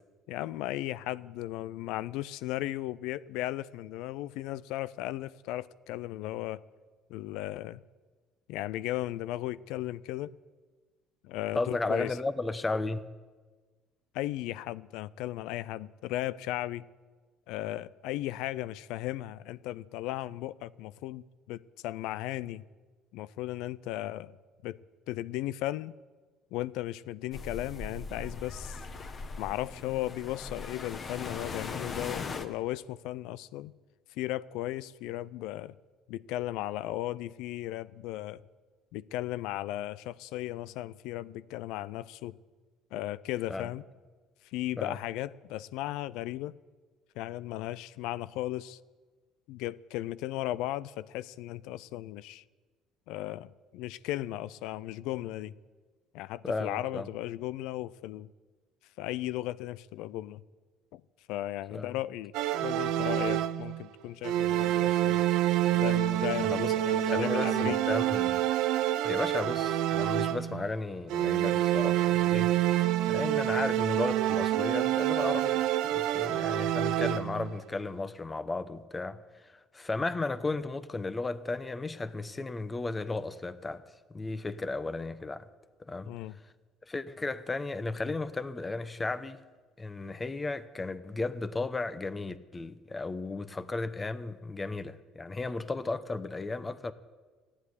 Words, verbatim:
يا عم اي حد ما ما عندوش سيناريو وبي- بيألف من دماغه. في ناس بتعرف تألف وتعرف تتكلم اللي هو ال- يعني بيجيبها من دماغه يتكلم كده. آه، دول قصدك على اغاني الراب كويسين. ولا الشعبي؟ اي حد، انا بتكلم عن اي حد، راب شعبي. آه، اي حاجة مش فاهمها انت بتطلعها من بقك، المفروض بتسمعهاني. المفروض ان انت بت- بتديني فن، وانت مش مديني كلام. يعني انت عايز بس، معرفش هو بيوصل ايه بالفن اللي هو بيعمله ده، ولو اسمه فن اصلا. في راب كويس، في راب آه، بيتكلم على قواضي، في راب آه، بيتكلم على شخصية مثلا، في راب بيتكلم عن نفسه. آه، كده فاهم. فاهم. في بقى فاهم. حاجات بسمعها غريبة، في حاجات ملهاش معنى خالص. ج- كلمتين ورا بعض فتحس ان انت اصلا مش آه، مش كلمة اصلا، مش جملة دي. يعني حتى في فاهمك. العربي ما فاهم. تبقاش جملة، وفي ال... في اي لغة تانية مش هتبقى جملة. فيعني ده فاهم. رأيي. قول لي انت رأيك، ممكن تكون شايف ايه برضه، عشان ده الراب انا بص، مثلا خليني الراب بس الامريكي. مهتم. يا باشا بص، انا مش بسمع اغاني اجنبي الصراحه. ليه؟ لان انا عارف ان لغتي الاصليه اللغه العربيه. اوكي، يعني احنا بنتكلم عربي، بنتكلم مصري مع بعض وبتاع. فمهما انا كنت متقن للغه التانية مش هتمسني من جوه زي اللغه الاصليه بتاعتي. دي فكره اولانيه كده عندي، تمام. امم. الفكره التانية اللي مخليني مهتم بالاغاني الشعبي ان هي كانت جت بطابع جميل او بتفكرني بايام جميله. يعني هي مرتبطه اكتر بالايام اكتر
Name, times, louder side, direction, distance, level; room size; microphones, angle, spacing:
voice 1, 0.3-6.6 7.1-7.8 8.5-10.3 11.2-12.2 14.1-16.9 17.5-22.6 23.1-24.4 24.6-24.8 25.1-25.9 26.5-28.8 29.4-33.7 34.1-35.8 36.1-38.4 38.9-42.3 42.9-43.8 44.5-46.5 47.2-48.8 49.5-52.4 53.1-55.5 56.1-58.3 59.0-60.4 60.9-61.0 61.3-62.3 62.6-65.2 65.7-68.0 86.0-86.4, left 15 dB, 75° left, 0.4 m, -36 dB
voice 2, 11.5-13.1 43.5-43.7 44.8-45.0 56.4-57.1 61.7-61.9 66.4-68.4 69.0-72.6 73.1-75.6 75.9-83.8 84.1-85.5 85.8-86.2 86.9-89.4 89.8-96.9, left 3 dB, 20° left, 0.9 m, -34 dB
sound 1, 27.3-32.5, left 4 dB, 40° left, 1.4 m, -40 dB
sound 2, 62.3-63.8 64.2-70.7 71.1-77.5, right 13 dB, 70° right, 0.6 m, -27 dB
15.0 x 8.6 x 9.7 m
supercardioid pair, 80°, 0 cm